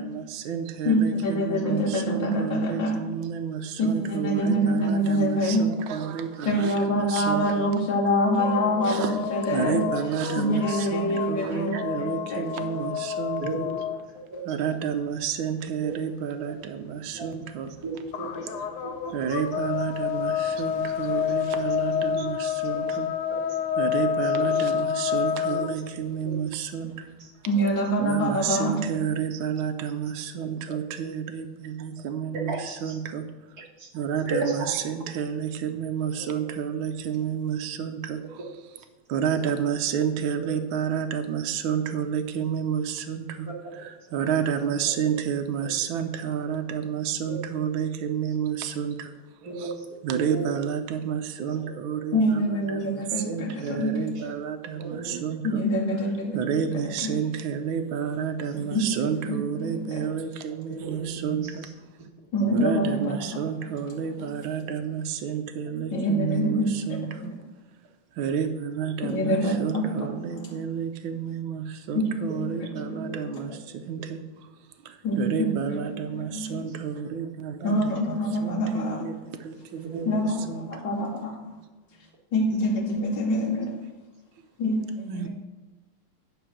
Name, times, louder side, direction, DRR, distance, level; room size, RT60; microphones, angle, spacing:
voice 1, 0.0-7.7 8.8-9.1 9.5-13.6 14.5-17.8 19.1-23.1 23.8-27.2 28.0-33.7 33.9-38.4 39.1-43.5 43.7-49.1 49.6-49.7 50.0-55.6 56.3-61.7 62.4-67.3 68.1-74.5 74.8-78.1 78.4-80.7 85.1-85.3, right 8 dB, 75° right, 6 dB, 1.5 m, -30 dB
voice 2, 0.9-3.0 3.8-5.7 6.5-9.9 10.4-12.7 27.5-28.8 52.1-54.1 55.4-56.7 57.0-57.3 58.5-60.0 62.3-64.4 65.9-67.3 69.0-70.6 71.9-73.6 75.0-76.7 77.6-79.2 80.1-81.6 82.3-83.9 84.6-85.3, equal, 60° left, -7 dB, 3.3 m, -26 dB
sound 1, 8.4-14.1 17.7-17.8 18.1-25.9, left 9 dB, 85° left, 1.6 m, -29 dB
voice 3, 8.7-9.0 13.4-13.8 14.1-14.4 14.7-14.8 15.8-16.0 17.2-17.3 17.8-19.1 21.9-22.2 22.9-23.0 23.3-23.4 24.3-24.8 25.5-25.7 26.3-26.4 27.2-27.3 30.7-30.8 32.3-33.0 33.8-33.9 34.3-34.8 36.1-36.3 40.4-40.5 43.5-43.8 44.9-45.1 47.3-47.4 49.4-50.5 51.6-52.2 53.6-53.7 54.2-54.3 54.8-55.2 56.2-56.3 57.8-58.0 60.8-61.7 62.0-62.1 62.6-62.8 68.2-68.3 69.4-69.5 72.3-72.5 72.7-73.2 79.9-80.1 80.4-80.5 83.0-83.1, right 3 dB, 50° right, 0 dB, 2.0 m, -36 dB
10.0 x 5.2 x 6.1 m, 1.1 s
omnidirectional pair, 2.3 m